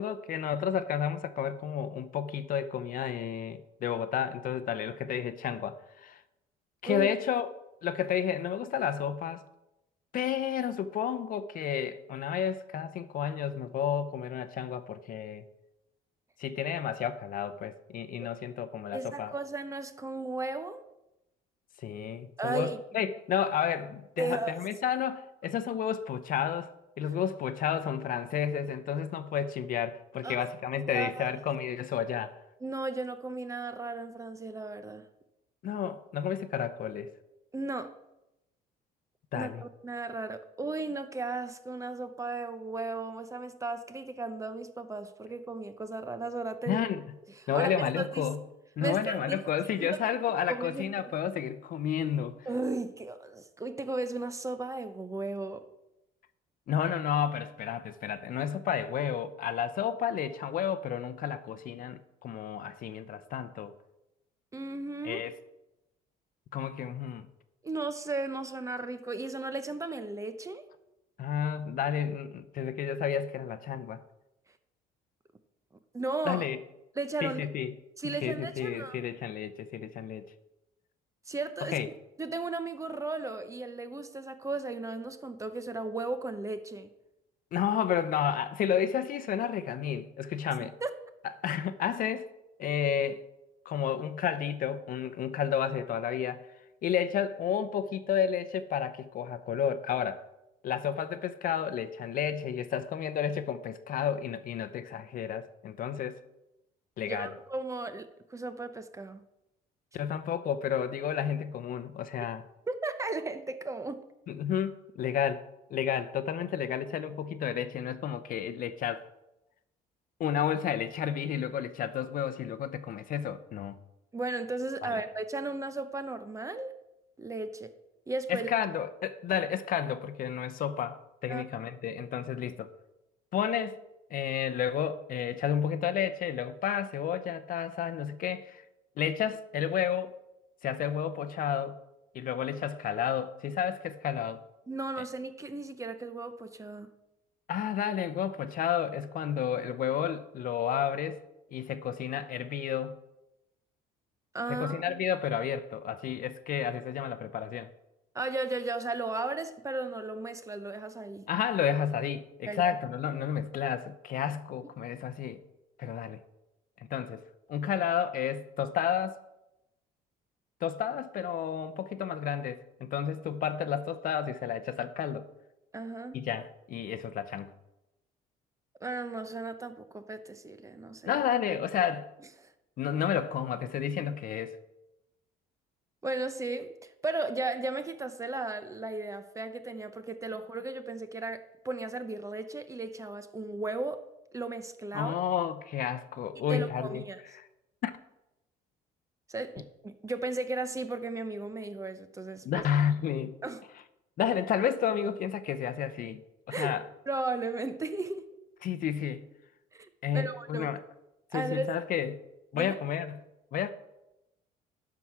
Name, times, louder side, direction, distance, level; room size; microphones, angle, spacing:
voice 1, 0.0-6.2 6.8-7.5 7.8-9.4 10.1-15.4 16.4-19.3 21.8-32.4 35.6-37.1 39.3-39.6 46.7-47.0 47.5-48.4 48.8-52.4 56.7-63.7 65.0-65.4 66.5-67.3 71.2-74.0 76.3-76.6 77.2-77.8 78.0-80.3 81.6-81.9 87.5-90.7 91.4-92.3 92.6-93.2 93.7-96.5 96.8-100.2 100.6-106.2 107.0-107.3 109.9-112.4 114.3-119.1 120.2-123.8 124.8-125.0 128.3-132.7 133.3-133.8 134.1-138.6 139.0-140.1 140.6-141.8 142.1-144.4 145.0-145.1 147.5-151.2 151.5-153.0 154.5-157.7 161.3-165.4 165.8-166.2 166.8-167.2 167.5-169.2 170.6-175.2 176.1-177.5 181.0-182.1 182.8-184.6 194.9-197.0 197.3-197.5 197.8-197.9 202.4-203.3 204.2-206.2 206.5-206.8 208.6-209.2 210.0-210.8 211.3-212.2 212.5-213.2 213.5-213.7, left 9 dB, 55° left, 0.7 m, -31 dB
voice 2, 18.9-20.8 22.4-23.1 24.2-24.7 30.2-30.5 30.9-31.4 32.6-35.1 37.5-38.0 39.3-46.9 47.5-48.3 48.8-49.4 49.8-50.0 50.5-50.9 52.5-55.6 64.5-65.2 67.6-70.6 75.9-76.5 77.0-77.5 78.0-79.0 81.3-81.8 82.2-86.9 90.6-90.9 107.1-109.2 112.7-114.0 124.1-126.7 127.2-127.7 128.1-128.5 131.3-131.4 144.7-146.9 154.3-155.0 158.1-161.3 162.5-162.8 175.7-176.2 178.8-181.2 182.4-182.5 186.0-194.0 194.3-195.2 196.5-197.2 199.3-202.6 203.4-203.6 206.5-206.7 207.1-208.2 209.7-210.7 211.3-211.7 212.5-212.7, right 3 dB, 20° right, 0.8 m, -35 dB
12.0 x 4.8 x 5.9 m
cardioid pair, 110°, 17 cm